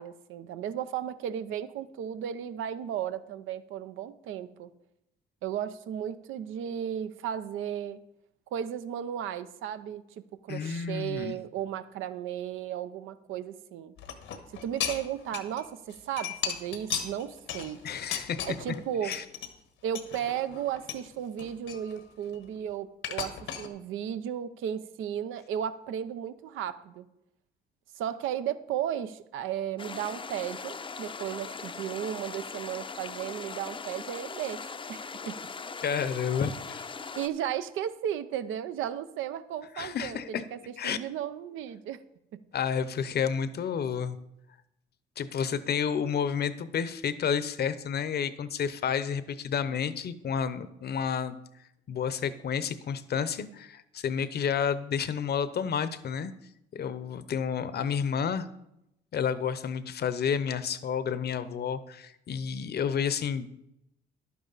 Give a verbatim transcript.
assim, da mesma forma que ele vem com tudo, ele vai embora também por um bom tempo. Eu gosto muito de fazer coisas manuais, sabe? Tipo crochê ou macramê, alguma coisa assim. Se tu me perguntar, nossa, você sabe fazer isso? Não sei. É tipo, eu pego, assisto um vídeo no YouTube ou, ou assisto um vídeo que ensina, eu aprendo muito rápido. Só que aí depois é, me dá um tédio, depois acho que de uma, duas semanas fazendo, me dá um tédio, aí eu deixo. Caramba! E já esqueci, entendeu? Já não sei mais como fazer, eu tenho que assistir de novo o vídeo. Ah, é porque é muito... Tipo, você tem o, o movimento perfeito ali certo, né? E aí quando você faz repetidamente, com uma, uma boa sequência e constância, você meio que já deixa no modo automático, né? Eu tenho a minha irmã, ela gosta muito de fazer, minha sogra, minha avó, e eu vejo assim,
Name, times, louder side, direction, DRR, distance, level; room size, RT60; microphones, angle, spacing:
voice 1, 0.0-4.7 5.4-8.0 8.5-10.0 10.4-13.9 14.6-17.8 18.5-19.1 19.8-27.1 27.9-35.3 37.1-40.6 40.8-42.0, right 10 dB, 85° right, 12 dB, 0.6 m, -35 dB
voice 2, 10.5-11.4 17.8-18.8 19.0-19.2 35.8-36.9 39.8-40.5 40.8-41.0 42.5-44.2 45.2-51.3 51.9-56.3 56.7-58.5 59.1-63.5, left 7 dB, 55° left, 14 dB, 0.7 m, -30 dB
sound 1, 14.0-15.6 15.9-18.8 19.1-19.5 19.9-21.0 21.4-22.6 23.0-23.7, left 8 dB, 85° left, 1.3 m, -36 dB
sound 2, 29.8-37.3, left 5 dB, 25° left, 0.5 m, -40 dB
11.0 x 9.4 x 4.0 m, 0.84 s
cardioid pair, 90°, 20 cm